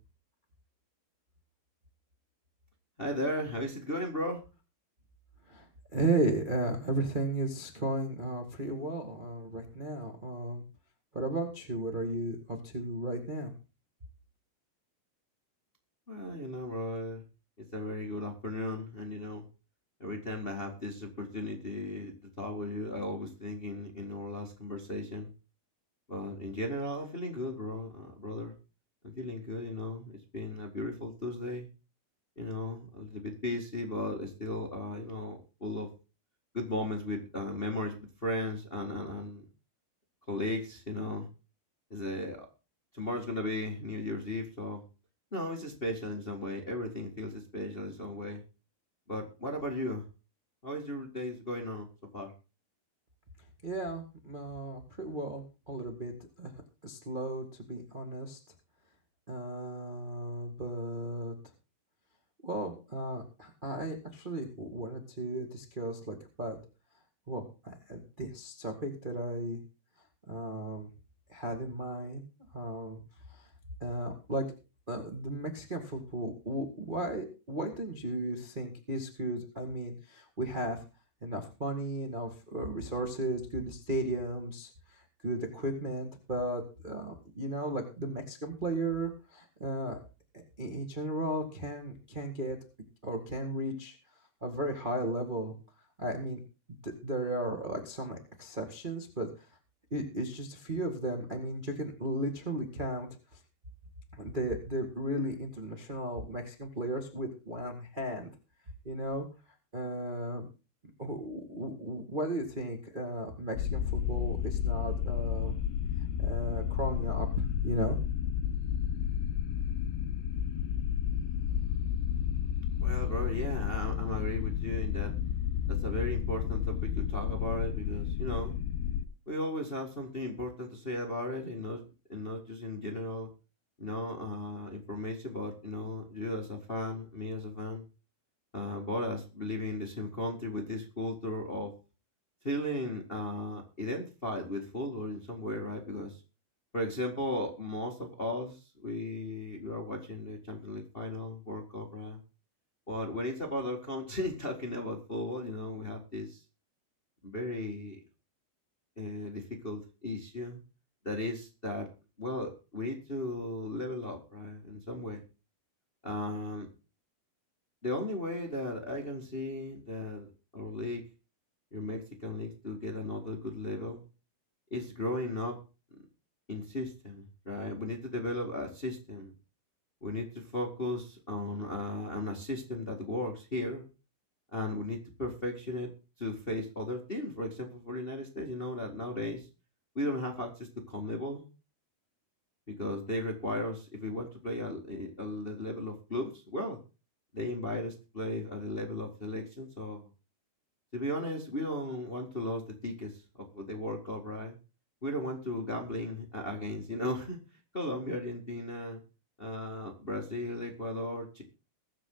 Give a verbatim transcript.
Hi there, how is it going, bro? Hey, uh, everything is going uh, pretty well uh, right now. Um, what about you? What are you up to right now? Well, you know, bro, it's a very good afternoon, and you know, every time I have this opportunity to talk with you, I always think in, in our last conversation. But in general, I'm feeling good, bro, uh, brother. I'm feeling good, you know. It's been a beautiful Tuesday, you know, a little bit busy, but it's still, uh, you know, full of good moments with uh, memories with friends and, and, and colleagues, you know. Is a tomorrow's gonna be New Year's Eve, so no, it's special in some way. Everything feels special in some way. But what about you? How is your days going on so far? Yeah, uh, pretty well. A little bit slow, to be honest. Uh, but well, uh, I actually wanted to discuss like about well uh, this topic that I um, had in mind. Um, uh, like uh, the Mexican football. w- Why why don't you think is good? I mean, we have enough money, enough uh, resources, good stadiums, good equipment, but uh, you know, like the Mexican player, uh, in in general, can can get or can reach a very high level. I mean, th- there are like some exceptions, but it, it's just a few of them. I mean, you can literally count the the really international Mexican players with one hand. You know, uh, wh- wh- what do you think? Uh, Mexican football is not uh, uh, growing up. You know. Well, bro, yeah, I, I'm agree with you in that. That's a very important topic to talk about it because you know we always have something important to say about it, and not and not just in general, you know, uh, information, but you know, you as a fan, me as a fan. Uh, both us living in the same country with this culture of feeling uh, identified with football in some way, right? Because, for example, most of us we we are watching the Champions League final, World Cup, right? But when it's about our country talking about football, you know, we have this very uh, difficult issue that is that well, we need to level up, right? In some way. Um, The only way that I can see that our league, your Mexican leagues, to get another good level is growing up in system, right? We need to develop a system. We need to focus on uh, on a system that works here, and we need to perfection it to face other teams. For example, for the United States, you know that nowadays we don't have access to CONMEBOL because they require us if we want to play at a, a level of clubs. Well, they invite us to play at the level of selection. So to be honest, we don't want to lose the tickets of the World Cup, right? We don't want to gambling uh, against you know Colombia, Argentina, uh, Brazil, Ecuador, Chi-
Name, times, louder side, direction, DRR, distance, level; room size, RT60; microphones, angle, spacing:
voice 1, 3.0-4.4 16.1-17.2 17.7-19.4 20.0-25.3 26.1-28.5 29.0-31.7 32.3-35.9 36.5-39.4 40.3-41.3 41.9-42.5 42.9-44.8 45.3-48.4 49.1-50.0 50.6-51.9 52.1-52.3 122.8-125.1 125.7-128.5 129.3-131.8 132.1-133.3 133.8-137.8 138.5-141.7 142.4-146.2 146.7-152.2 152.9-156.4 157.2-158.0 159.0-160.6 161.0-161.9 162.2-165.2 166.0-166.7 167.8-170.3 170.5-171.0 171.7-174.0 174.7-175.6 176.5-179.3 180.0-183.9 184.5-185.9 186.2-189.5 189.9-191.4 192.7-196.8 197.3-200.1 200.9-204.5 205.0-207.4 207.7-209.0 209.4-211.4, left 1 dB, 25° left, 3 dB, 1.3 m, -36 dB
voice 2, 5.9-10.6 11.1-13.5 53.6-56.1 56.4-56.5 56.8-58.4 59.3-61.3 62.4-66.6 67.3-69.6 70.3-70.9 71.3-72.2 72.5-73.0 73.8-74.4 74.9-80.8 81.2-84.7 85.2-90.0 90.3-92.6 93.0-93.9 94.4-95.5 96.0-96.4 96.8-99.3 99.9-103.1 104.2-108.3 108.8-109.3 109.7-110.5 111.0-115.6 116.2-118.0, right 1 dB, 35° right, 1 dB, 0.8 m, -35 dB
sound 1, 113.6-129.1, left 9 dB, 85° left, 3.1 m, -31 dB
22.5 x 7.5 x 4.0 m, 0.31 s
omnidirectional pair, 4.8 m